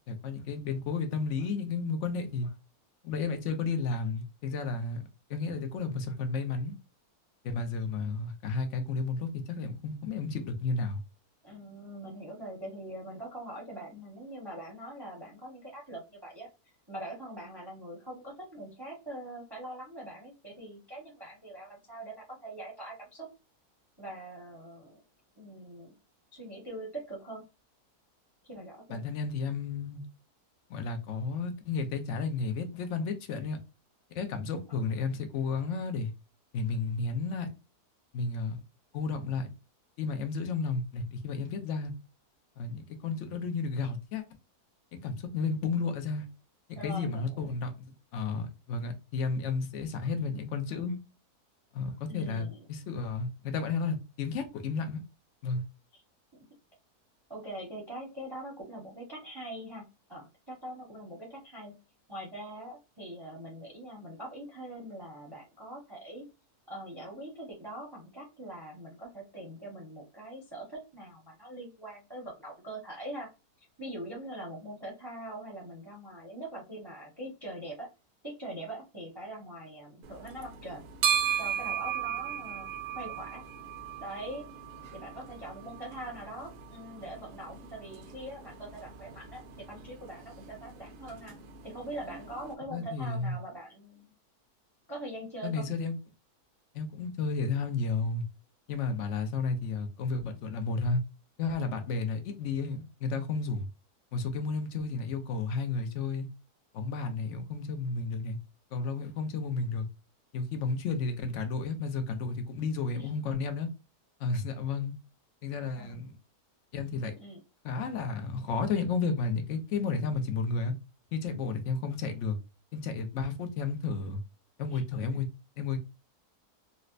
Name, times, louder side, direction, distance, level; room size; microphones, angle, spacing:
voice 1, 0.1-2.5 3.0-5.0 5.3-6.7 7.4-11.0 28.9-30.0 30.7-33.6 34.1-36.1 36.5-37.6 38.1-38.6 38.9-39.5 40.0-41.9 42.6-44.2 44.9-46.3 46.7-47.9 48.1-51.0 51.7-55.0 55.4-55.6 92.7-93.4 95.4-96.0 96.7-98.2 98.7-101.0 101.4-103.7 104.1-106.3 106.7-108.4 108.7-109.9 110.3-113.7 114.2-114.9 115.4-116.1 116.7-117.2 117.6-120.7 121.1-122.4 122.7-124.2 124.6-125.3 125.6-125.8, left 4 dB, 60° left, 0.9 m, -32 dB
voice 2, 11.4-16.5 16.9-23.3 24.0-25.0 25.4-25.9 26.3-27.4 28.4-29.0 34.7-34.9 46.8-47.5 52.1-52.6 57.3-59.8 60.1-61.7 62.1-66.3 66.7-73.3 73.8-77.9 78.2-80.8 81.4-82.7 82.9-83.4 84.0-84.5 84.9-89.4 89.7-91.3 91.6-94.1 94.9-95.7 112.9-113.1 115.7-116.0 117.1-117.4 124.7-124.8, right 1 dB, 20° right, 0.8 m, -43 dB
sound 1, 80.0-92.5, right 9 dB, 80° right, 1.2 m, -37 dB
4.1 x 2.1 x 2.4 m
omnidirectional pair, 1.7 m